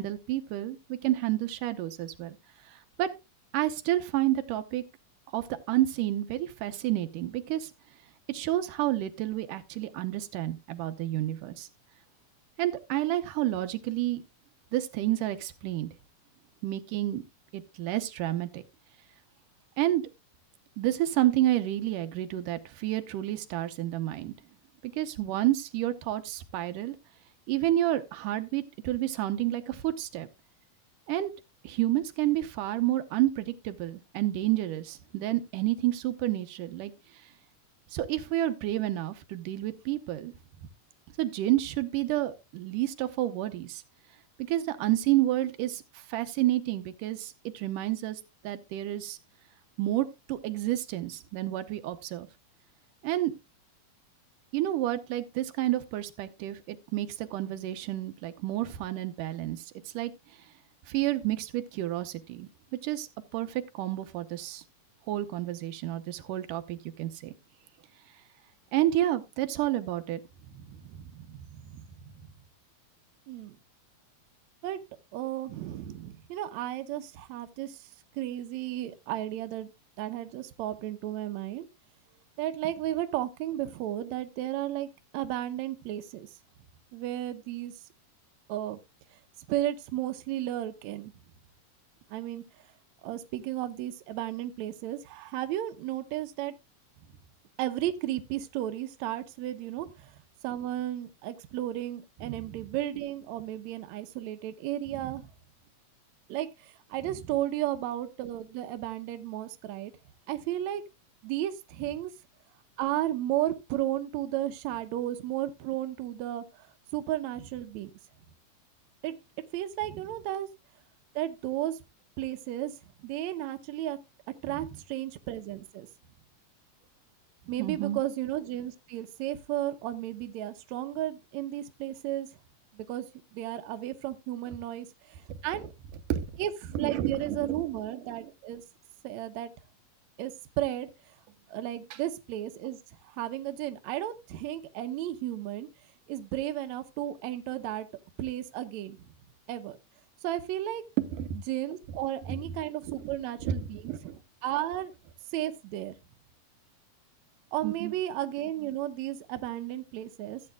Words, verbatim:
handle people, we can handle shadows as well. But I still find the topic of the unseen very fascinating because it shows how little we actually understand about the universe. And I like how logically these things are explained, making it less dramatic. And this is something I really agree to, that fear truly starts in the mind. Because once your thoughts spiral, even your heartbeat, it will be sounding like a footstep. And humans can be far more unpredictable and dangerous than anything supernatural. Like, so if we are brave enough to deal with people, so jinns should be the least of our worries. Because the unseen world is fascinating because it reminds us that there is more to existence than what we observe. And you know what, like this kind of perspective, it makes the conversation like more fun and balanced. It's like fear mixed with curiosity, which is a perfect combo for this whole conversation or this whole topic, you can say. And yeah, that's all about it. Hmm. But uh, you know, I just have this crazy idea that that had just popped into my mind, that like we were talking before, that there are like abandoned places where these uh, spirits mostly lurk in. I mean, uh, speaking of these abandoned places, have you noticed that every creepy story starts with, you know, someone exploring an empty building or maybe an isolated area? Like, I just told you about uh, the abandoned mosque, right? I feel like these things are more prone to the shadows, more prone to the supernatural beings. It it feels like, you know, there's that those places, they naturally a- attract strange presences. Maybe Mm-hmm. because, you know, gyms feel safer, or maybe they are stronger in these places because they are away from human noise. And if like there is a rumor that is uh, that is spread, uh, like this place is having a jinn, I don't think any human is brave enough to enter that place again, ever. So I feel like jinns or any kind of supernatural beings are safe there. Or Mm-hmm. maybe again, you know, these abandoned places,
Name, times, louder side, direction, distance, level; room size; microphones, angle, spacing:
voice 1, 0.0-2.4 2.7-3.1 3.5-4.8 5.3-7.7 8.3-11.7 12.6-14.2 14.7-15.9 16.6-17.2 17.5-18.6 19.8-20.0 20.8-24.3 24.8-27.0 27.5-30.3 31.1-31.3 31.6-36.9 37.9-40.3 41.2-43.8 44.4-49.2 49.8-52.3 53.0-53.3 54.5-60.1 60.9-62.5 62.8-63.1 63.3-64.6 65.1-67.3 68.7-70.2 70.5-70.6 70.9-71.3 71.7-71.8 102.2-102.5 127.6-128.0 135.3-135.4 136.1-136.2 136.7-137.6 151.0-151.3 153.0-153.1 153.4-153.6 153.9-154.2 157.6-157.9, right 14 dB, 90° right, 2.5 m, -30 dB
voice 2, 73.3-73.6 74.6-74.8 75.1-77.9 78.1-79.7 80.0-81.7 82.4-84.9 85.1-86.3 86.9-87.7 88.5-88.8 89.5-91.1 92.1-92.4 93.0-96.5 97.6-99.9 100.4-105.2 106.3-109.9 110.3-110.8 111.2-112.1 112.8-116.7 116.9-117.9 119.0-119.2 119.5-120.5 121.2-121.8 122.2-122.7 123.0-124.0 124.4-125.9 127.5-132.3 132.7-133.1 133.3-135.7 136.4-138.6 139.0-139.5 140.2-140.9 141.5-142.8 143.0-145.7 146.1-147.9 148.2-149.1 149.5-149.8 150.2-150.8 151.5-153.9 154.4-154.9 155.3-155.9 157.5-160.4, right 13 dB, 70° right, 2.0 m, -33 dB
15.5 x 8.6 x 2.3 m
omnidirectional pair, 3.6 m